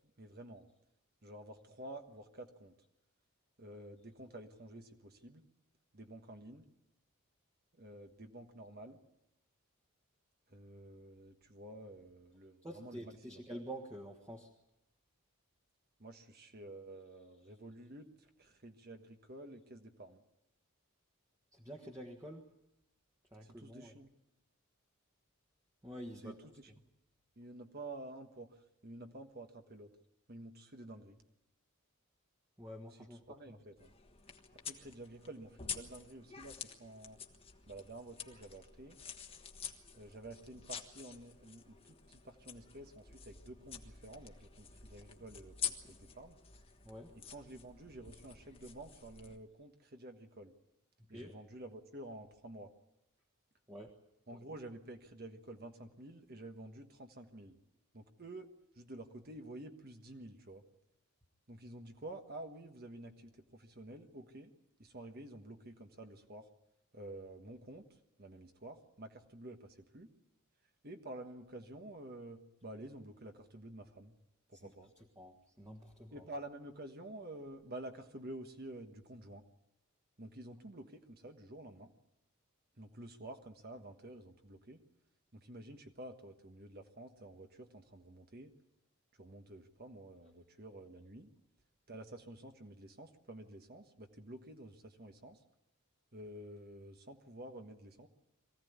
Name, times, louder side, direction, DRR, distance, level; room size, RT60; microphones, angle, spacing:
voice 1, 0.2-0.7 1.2-2.7 3.6-5.4 5.9-6.7 7.8-9.0 10.5-13.4 16.0-20.2 23.4-24.1 26.2-26.7 27.4-29.9 30.3-31.2 32.9-33.9 34.6-37.2 37.7-39.0 39.9-46.4 47.1-50.5 51.1-52.7 54.3-57.6 57.9-58.5 58.7-60.6 61.5-64.5 64.8-66.5 66.9-70.1 70.8-74.1 74.5-74.9 76.1-79.4 80.2-81.9 82.8-84.8 85.3-88.5 89.2-91.3 91.9-95.4 96.1-98.1, right 1 dB, 45° right, 5 dB, 1.4 m, -50 dB
voice 2, 12.6-14.5 21.5-22.5 23.3-23.9 25.8-26.4 32.6-33.4 46.8-47.2 51.1-51.3 53.7-54.0 74.5-76.2, equal, 15° right, 1 dB, 1.6 m, -48 dB
sound 1, 33.8-49.4, left 8 dB, 25° left, 1.4 m, -48 dB
23.0 x 16.0 x 9.5 m, 0.89 s
head